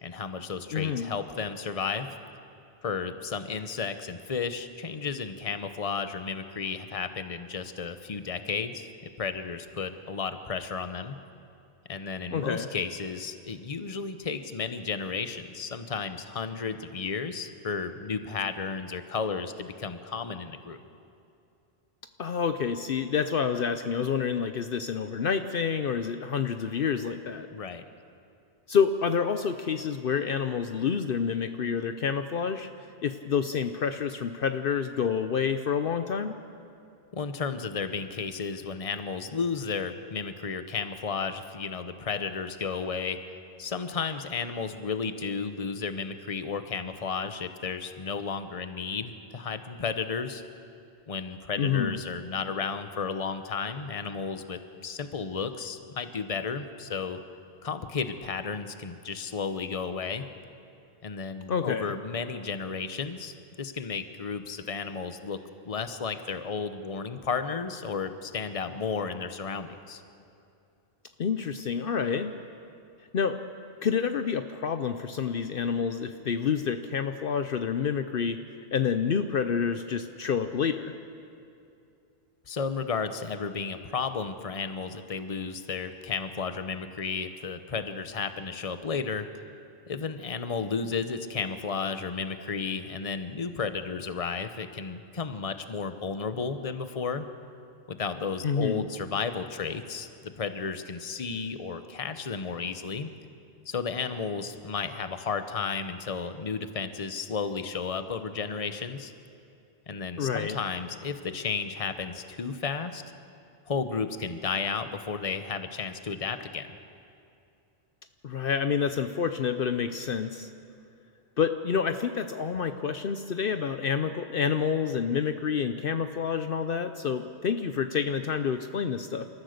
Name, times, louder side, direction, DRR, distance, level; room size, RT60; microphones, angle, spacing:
voice 1, 0.0-2.2 2.8-8.9 9.2-11.2 11.9-20.8 27.5-27.8 37.1-43.2 43.6-50.4 51.1-57.2 57.6-60.2 61.0-70.0 82.5-89.3 89.9-97.3 97.9-103.1 103.7-109.1 109.9-113.0 113.7-116.7, left 5 dB, 35° left, 10 dB, 0.9 m, -33 dB
voice 2, 0.7-1.1 12.3-12.7 22.2-27.5 28.7-32.7 33.0-36.3 51.6-52.0 61.5-61.9 71.2-72.4 73.1-73.4 73.8-78.4 78.7-80.9 98.4-98.9 110.2-110.6 118.2-120.5 121.4-129.3, left 6 dB, 60° left, 9 dB, 0.9 m, -28 dB
28.5 x 14.0 x 6.6 m, 2.6 s
omnidirectional pair, 1.0 m